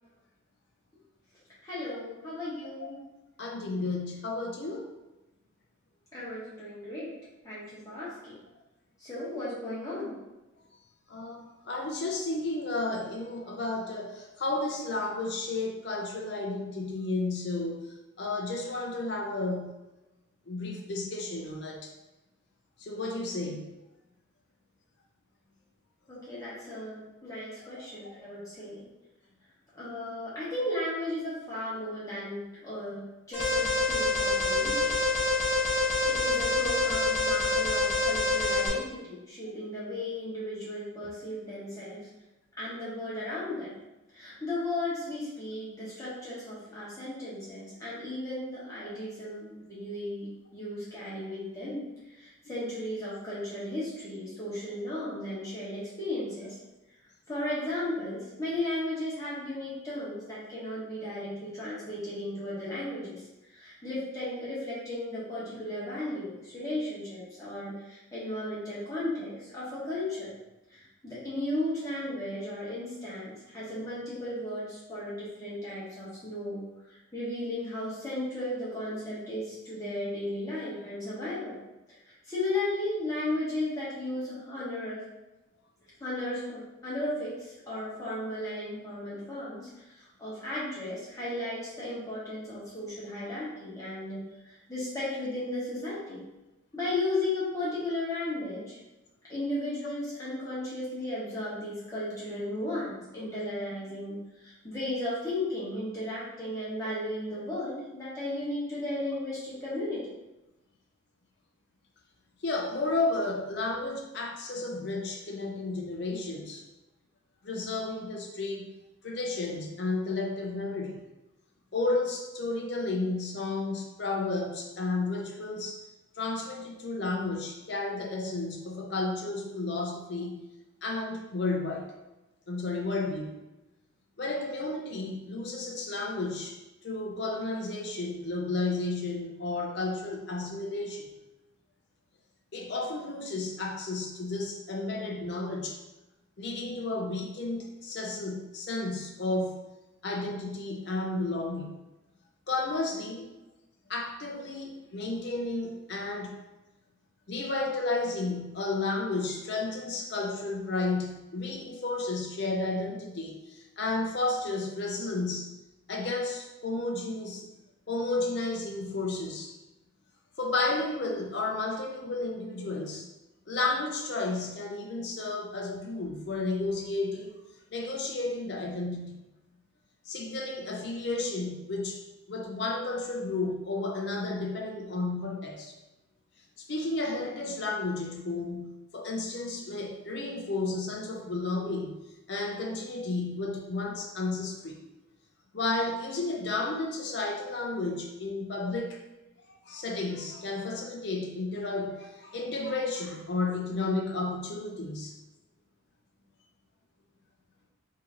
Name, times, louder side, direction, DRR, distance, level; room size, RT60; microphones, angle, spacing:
voice 1, 1.6-3.0 6.1-7.1 7.4-8.3 9.0-10.2 26.1-28.8 29.7-35.1 35.7-42.0 42.6-43.8 44.1-51.8 52.1-56.6 57.3-63.2 63.5-70.3 70.7-76.6 77.1-81.6 82.3-85.0 86.0-89.7 90.0-96.2 96.7-98.8 99.3-104.2 104.4-110.0, left 1 dB, 15° left, -9 dB, 1.3 m, -35 dB
voice 2, 3.4-4.9 11.1-17.8 18.2-19.7 20.5-21.9 22.8-23.7 112.4-116.6 117.4-118.7 119.0-121.0 121.7-125.8 126.2-130.4 130.8-131.9 132.5-133.4 134.2-136.6 136.8-141.1 142.5-145.8 146.4-149.6 150.0-151.8 152.5-153.3 153.9-156.4 157.3-165.5 165.9-167.5 167.9-169.5 170.4-173.1 173.5-177.3 177.7-179.2 180.1-182.0 182.3-185.7 186.6-192.0 192.3-194.8 195.5-199.0 199.5-205.1, left 2 dB, 55° left, 1 dB, 0.5 m, -32 dB
Alarm, 33.3-38.7, left 3 dB, 35° left, 1.0 m, -26 dB
3.0 x 2.7 x 3.6 m, 0.99 s
head